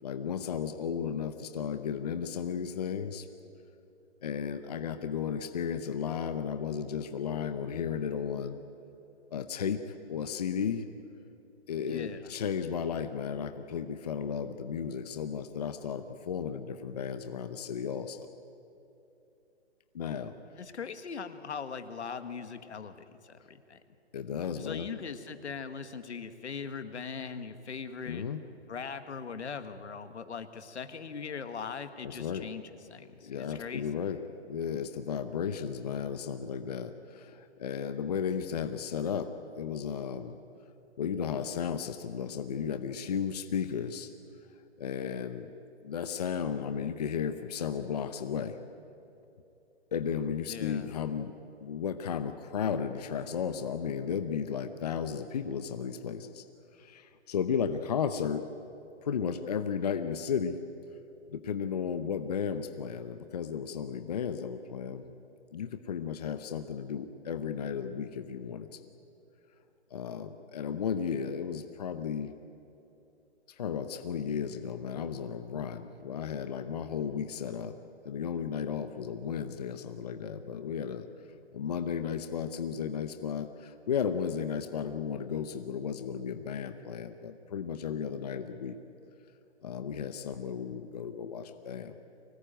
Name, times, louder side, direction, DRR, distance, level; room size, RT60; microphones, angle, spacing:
voice 1, 0.0-3.3 4.2-8.6 9.3-10.8 11.7-18.3 19.9-20.3 24.1-24.9 28.0-28.4 32.0-32.5 33.2-34.2 34.5-40.4 41.0-44.1 44.8-48.6 49.9-51.3 51.6-56.4 56.7-58.5 59.0-60.6 61.3-65.1 65.5-68.9 69.9-72.3 73.5-77.8 78.0-81.1 81.5-88.8 89.6-92.0, left 7 dB, 35° left, 9 dB, 0.8 m, -34 dB
voice 2, 11.9-12.3 20.6-23.0 23.2-23.8 24.6-28.2 28.7-33.9 50.5-50.9, left 6 dB, 75° left, 10 dB, 1.8 m, -40 dB
24.5 x 19.0 x 9.1 m, 2.9 s
hypercardioid pair, 170°, 34 cm